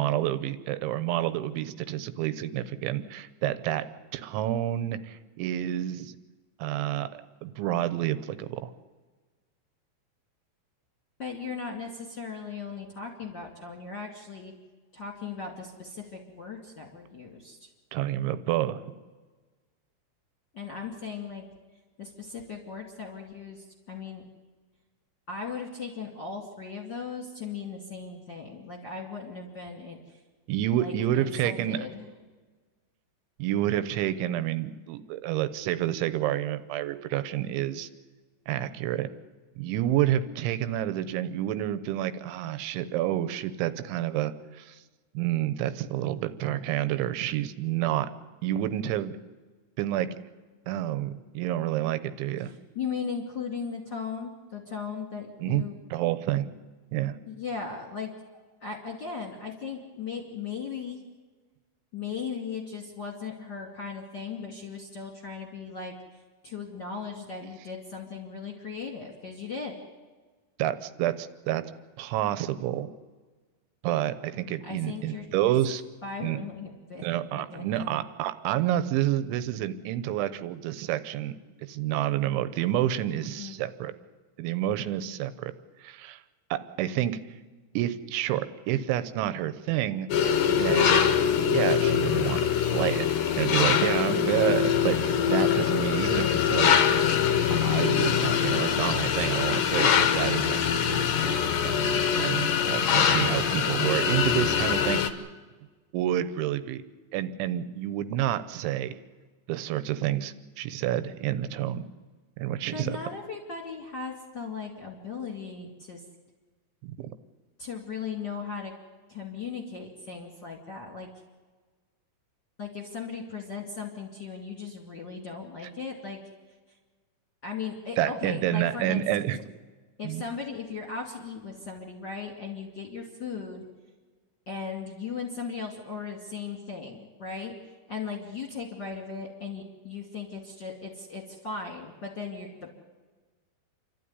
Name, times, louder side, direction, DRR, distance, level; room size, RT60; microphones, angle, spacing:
voice 1, 0.0-3.9 4.1-6.2 6.6-8.7 17.9-18.8 30.5-31.8 33.4-37.9 38.5-39.1 39.6-44.8 45.1-48.1 48.4-49.1 49.8-50.2 50.7-52.5 55.4-55.6 55.9-56.5 56.9-57.2 70.6-71.7 72.0-72.9 73.8-75.8 76.2-76.4 77.0-81.4 81.6-83.9 84.4-85.5 85.8-86.2 86.5-87.2 87.8-90.1 90.5-91.0 91.5-93.1 93.4-96.7 97.5-105.2 105.9-106.8 107.1-108.9 109.5-111.9 112.4-113.0 116.8-117.1 128.0-129.4 130.0-130.2, right 12 dB, 85° right, 13 dB, 3.2 m, -29 dB
voice 2, 11.2-14.5 14.9-17.7 20.5-21.5 22.0-24.2 25.3-30.2 30.8-32.1 52.4-55.8 57.3-61.0 61.9-69.8 74.6-75.6 76.0-77.1 77.4-78.0 83.3-83.6 112.7-116.0 117.6-118.7 119.1-121.1 122.6-126.2 127.4-129.3 130.0-133.7 134.5-137.5 137.9-142.7, left 5 dB, 35° left, 1 dB, 2.1 m, -37 dB
sound 1, 90.1-105.1, left 8 dB, 70° left, 2.2 m, -24 dB
29.0 x 12.5 x 9.6 m, 1.4 s
omnidirectional pair, 5.4 m